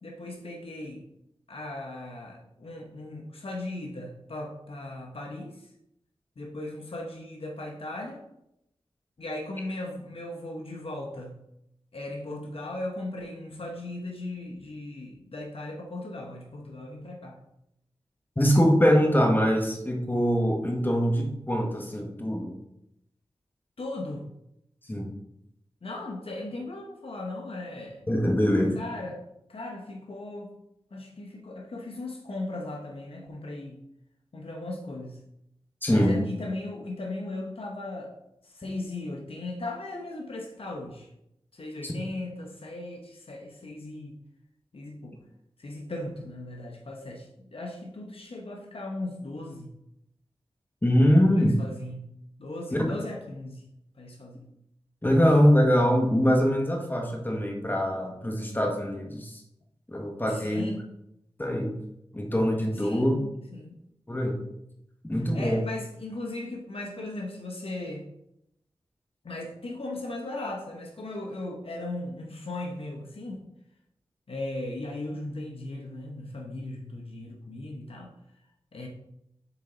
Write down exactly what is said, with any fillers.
depois peguei a, um, um só de ida para Paris, depois um só de ida para Itália, e aí como meu, meu voo de volta era em Portugal, eu comprei um só de ida de, de, da Itália para Portugal, mas de Portugal eu vim para cá. Desculpa perguntar, mas ficou em torno de quanto, assim, tudo? Tudo? Sim. Não, não tem, não tem problema falar, não. É. Beleza. Cara, cara, ficou. Acho que ficou. É porque eu fiz umas compras lá também, né? Comprei, comprei algumas coisas. Mas é- e Sim. também, o- e também o euro tava seis e oitenta, tava é o mesmo preço que tá hoje. seis e oitenta, sete, seis e, seis e pouco. Seis e tanto, né, na verdade, quase sete. Acho que tudo chegou a ficar uns doze pra ir Hum, sozinho. Doze, le- doze a quinze pra ir sozinho. legal, legal. Mais ou menos a faixa também para os Estados Unidos. Eu paguei Sim, aí, em torno de doze, sim, sim. por aí. Muito É, bom. mas inclusive, que- mas por exemplo, se você. Mas tem como ser mais barato, né? Mas como eu, eu era um, um sonho meu, assim, é, e aí eu juntei dinheiro, né? Minha família juntou dinheiro comigo e tal.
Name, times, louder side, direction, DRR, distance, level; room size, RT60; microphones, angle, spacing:
voice 1, 0.0-1.0 1.5-5.7 6.4-8.2 9.2-11.4 11.9-17.4 23.8-24.3 25.8-28.0 28.7-29.2 29.5-30.5 30.9-33.8 34.3-35.2 35.9-38.1 38.4-41.1 41.5-44.1 44.7-45.2 45.6-49.7 51.4-52.1 52.4-53.7 54.0-54.5 60.3-60.9 62.8-63.8 65.3-68.0 69.2-73.4 74.3-78.1 78.7-78.9, left 2 dB, 65° left, 0 dB, 1.1 m, -37 dB
voice 2, 18.4-22.6 24.8-25.1 28.1-28.8 35.8-36.2 50.8-51.6 52.8-53.0 55.0-59.4 59.9-60.7 61.4-61.8 62.1-63.1 64.1-64.4 65.0-65.6, equal, 20° left, 1 dB, 1.5 m, -23 dB
7.2 x 4.1 x 3.9 m, 0.81 s
cardioid pair, 45°, 11 cm